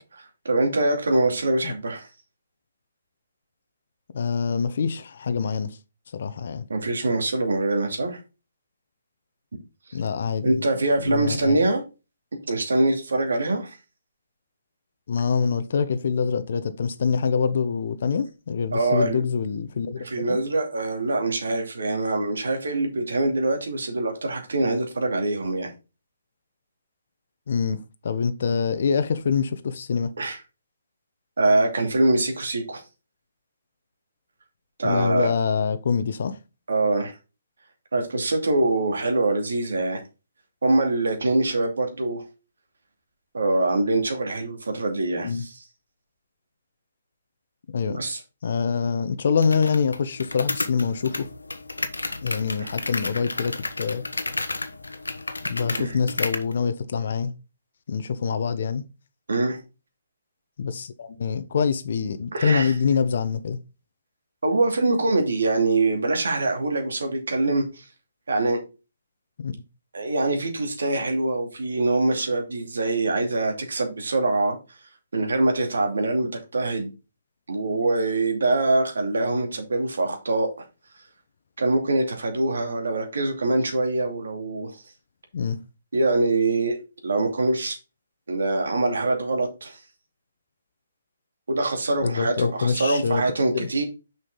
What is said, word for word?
طب انت ايه اكتر ممثلة بتحبها؟ آه مفيش حاجة معينة صراحة يعني. مفيش ممثلة معينة صح؟ لا عادي. انت في افلام آه أي. مستنيها؟ مستني تتفرج عليها؟ ما أنا قلت لك الفيل الأزرق تلاتة، أنت مستني حاجة برضو تانية غير سيفن اه، دوجز والفيل الأزرق في تلاتة؟ الازرق، آه لا مش عارف يعني، ما- مش عارف ايه اللي بيتعمل دلوقتي، بس دول اكتر حاجتين عايز اتفرج عليهم يعني. امم طب أنت إيه آخر فيلم شفته في السينما؟ آه كان فيلم سيكو سيكو ده بتاع. بقى كوميدي صح؟ اه، كانت قصته حلوة ولذيذة يعني. هما الاتنين الشباب برضو آه عاملين شغل حلو الفترة دي يعني. مم. أيوه. بس آه إن شاء الله أنا يعني أخش الصراحة في السينما وأشوفه. يعني حتى من قريب كده كنت بشوف ناس لو ناوية تطلع معايا نشوفه مع بعض يعني. مم. بس يعني كويس، بي- بيتكلم عن إيه؟ اديني نبذة عنه كده. هو فيلم كوميدي يعني، بلاش احرقهولك، بس هو بيتكلم يعني. مم. يعني في تويستاية حلوة، وفي إن هما الشباب دي إزاي عايزة تكسب بسرعة من غير ما تتعب، من غير ما تجتهد، وده خلاهم يتسببوا في أخطاء كان ممكن يتفادوها لو ركزوا كمان شوية، ولو مم. يعني لو ما كانوش عملوا حاجات غلط، وده خسرهم بالظبط. حياتهم، انت خسرهم مش في كنت حياتهم كتير.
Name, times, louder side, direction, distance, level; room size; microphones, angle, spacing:
voice 1, 0.1-2.1 6.7-8.2 10.4-11.8 12.5-13.8 18.7-19.2 20.0-25.7 30.2-30.4 31.4-32.8 34.8-35.3 36.7-37.1 37.9-40.0 40.6-42.2 43.3-45.6 47.9-48.2 52.6-52.7 55.7-56.0 59.3-59.6 62.3-62.7 64.4-67.8 68.3-68.6 69.9-74.6 75.1-76.9 77.5-80.5 81.6-84.8 85.9-86.8 87.0-87.8 88.3-89.8 91.5-93.8, right 2 dB, 70° right, 2.5 m, -24 dB
voice 2, 4.1-5.8 6.1-6.6 9.9-10.6 11.0-11.6 15.1-20.4 27.5-30.1 34.8-36.4 45.2-45.4 47.7-48.0 48.4-51.3 52.2-54.0 55.4-57.3 57.9-58.8 60.6-63.6 69.4-69.5 85.3-85.6 92.0-93.2 93.5-93.7, left 6 dB, 55° left, 0.9 m, -25 dB
sound 1, 49.4-56.5, left 2 dB, 85° left, 1.0 m, -32 dB
6.4 x 5.8 x 3.8 m
figure-of-eight pair, 140°, 0 cm